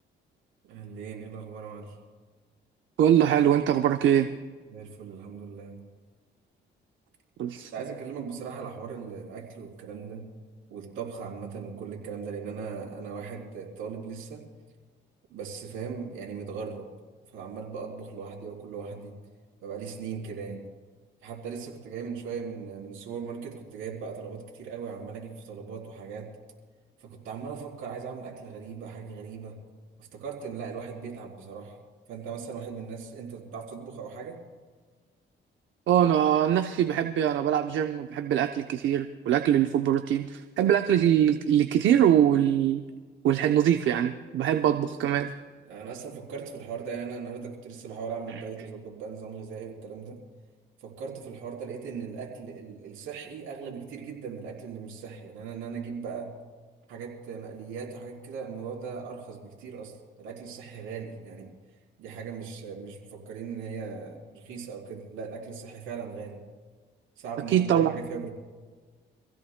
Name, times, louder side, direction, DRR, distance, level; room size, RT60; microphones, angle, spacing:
voice 1, 0.6-1.9 4.7-5.8 7.7-10.3 10.7-14.5 15.3-16.9 17.3-19.2 19.6-20.7 21.2-26.4 27.0-29.6 30.0-31.8 32.1-34.4 45.7-50.2 50.8-56.3 56.9-61.5 62.0-66.4 67.2-68.3, right 6 dB, 90° right, -1 dB, 3.7 m, -39 dB
voice 2, 3.0-4.3 7.4-7.7 35.9-42.8 43.2-45.3 67.5-67.9, right 10 dB, 75° right, 6 dB, 0.7 m, -23 dB
26.5 x 16.0 x 2.2 m, 1.4 s
cardioid pair, 90°, 20 cm